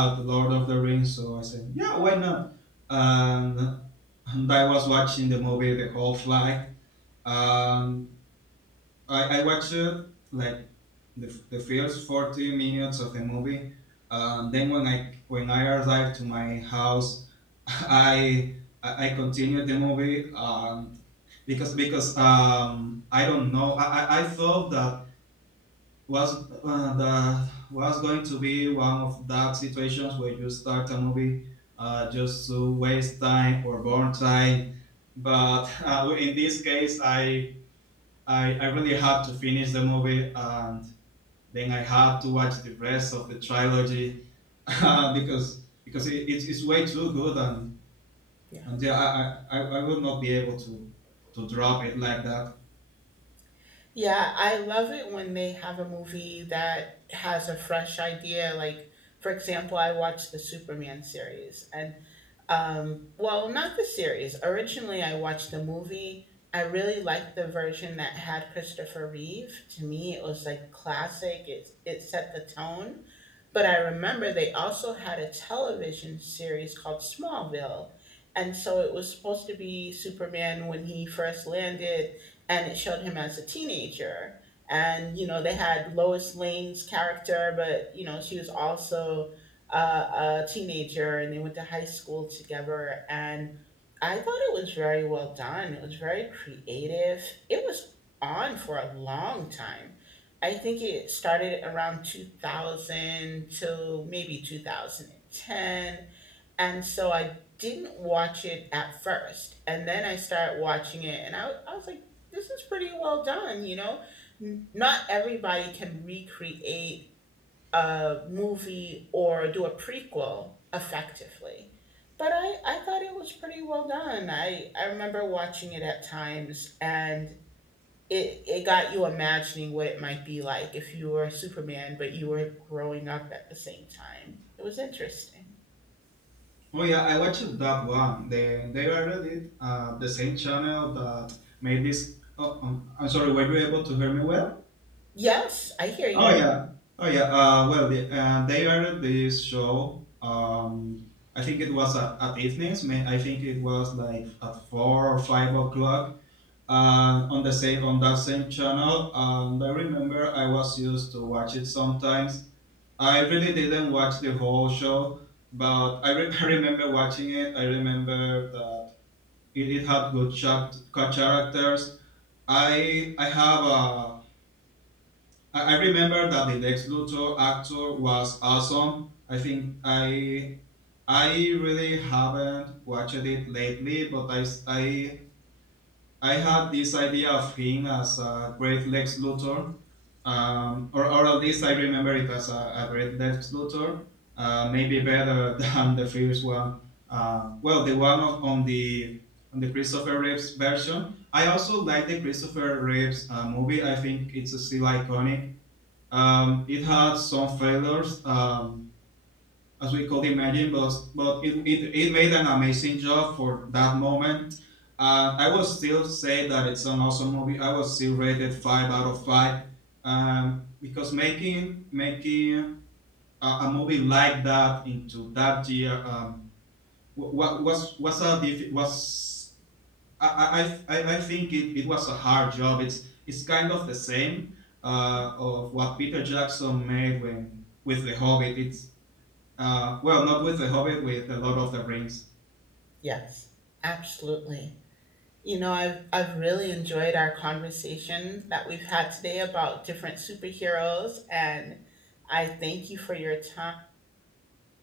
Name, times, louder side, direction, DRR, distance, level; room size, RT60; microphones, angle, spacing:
voice 1, 0.0-2.4 2.9-3.7 4.3-6.6 7.2-8.0 9.1-9.9 10.3-10.5 11.2-13.6 14.1-15.0 15.3-17.1 17.7-18.4 18.8-20.9 21.5-24.9 26.1-31.4 31.8-34.6 35.2-37.4 38.3-40.8 41.5-44.1 44.7-45.5 45.9-47.7 48.7-50.8 51.3-52.4 136.7-141.3 141.6-142.0 142.4-144.5 146.1-146.6 147.0-149.9 150.2-151.0 151.3-156.0 156.7-162.4 163.0-165.1 165.5-168.8 169.5-170.6 170.9-171.9 172.5-174.1 175.5-179.0 179.3-180.5 181.1-185.1 186.2-189.6 190.2-193.9 194.4-196.7 197.1-199.1 199.5-201.0 201.3-205.4 206.1-208.8 209.8-214.4 215.0-219.6 220.0-220.5 220.8-222.7 223.4-226.4 227.2-229.4 230.2-233.0 233.3-234.4 234.8-237.6 237.9-238.8 239.6-242.2, right 1 dB, 50° right, -2 dB, 7.8 m, -25 dB
voice 2, 53.7-58.8 59.2-62.2 62.5-66.2 66.5-73.3 73.5-84.3 84.7-89.3 89.7-93.5 94.0-97.8 98.2-107.3 107.6-112.0 112.3-117.0 117.7-121.7 122.2-127.4 128.1-135.5 145.1-146.3 235.1-235.2 243.0-243.4 243.8-244.7 245.4-251.8 252.3-253.7, right 1 dB, 10° right, 4 dB, 3.0 m, -31 dB
26.0 x 15.5 x 3.5 m, 0.40 s
head